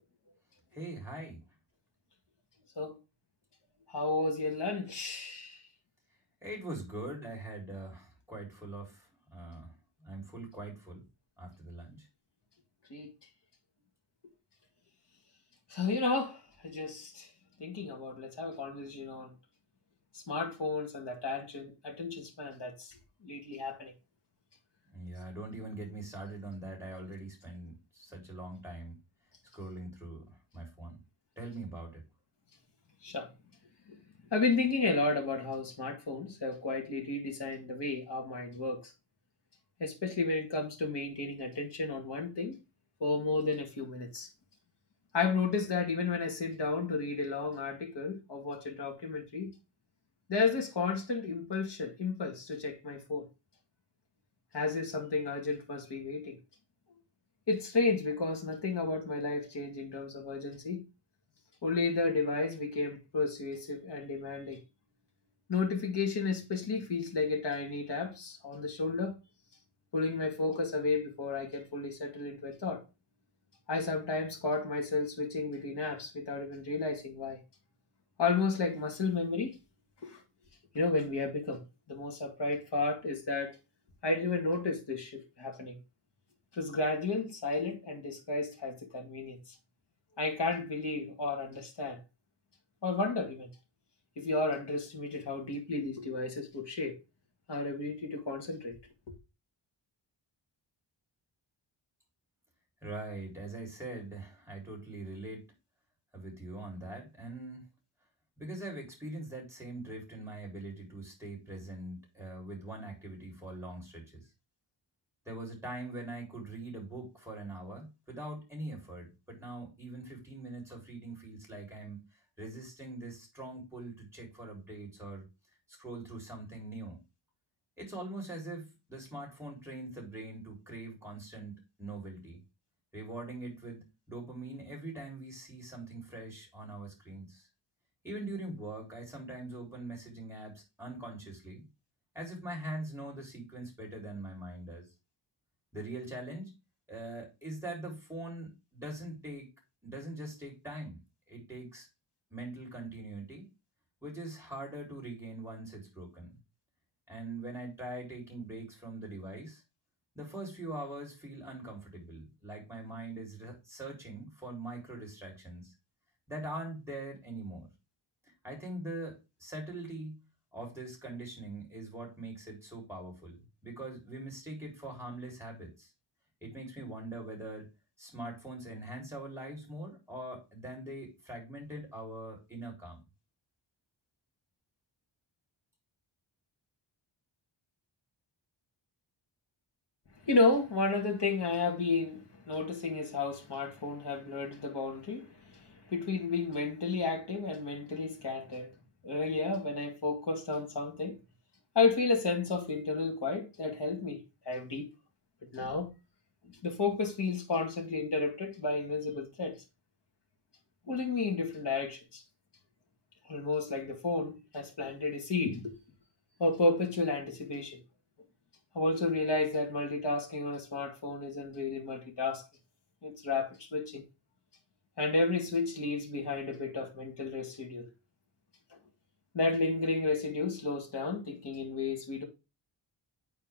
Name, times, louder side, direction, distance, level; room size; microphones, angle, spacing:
voice 1, 0.7-1.4 6.4-11.0 11.4-12.1 24.9-29.0 29.5-31.0 31.4-32.0 102.8-105.5 106.1-107.7 108.4-114.2 115.3-122.0 122.4-125.3 125.7-127.0 127.8-132.4 132.9-137.5 138.0-141.6 142.1-144.9 145.7-146.5 146.9-149.5 149.8-151.0 151.3-151.9 152.3-153.5 154.0-156.4 157.1-159.6 160.1-165.7 166.3-167.7 168.4-170.2 170.5-175.9 176.4-177.7 178.0-183.0, right 2 dB, 5° right, 4.1 m, -43 dB
voice 2, 3.9-5.6 12.9-13.1 15.7-17.3 17.6-19.3 20.3-22.9 23.2-23.9 33.0-33.3 33.9-34.0 34.3-38.9 39.8-42.6 43.0-44.3 45.1-49.5 50.3-53.3 54.5-56.4 57.5-60.8 61.6-64.6 65.5-69.2 69.9-72.8 73.7-77.4 78.2-79.6 80.0-80.2 80.7-83.6 84.0-85.8 86.5-89.4 90.2-92.0 92.8-93.5 94.2-97.0 97.5-98.8 190.2-198.7 199.0-201.2 201.8-204.2 204.5-204.9 205.5-205.9 206.4-209.6 210.9-212.2 213.3-215.7 216.4-217.8 218.7-222.4 223.0-224.0 225.0-227.9 229.3-232.2, left 3 dB, 55° left, 2.1 m, -32 dB
9.4 x 4.5 x 3.7 m
wide cardioid pair, 110°, 49 cm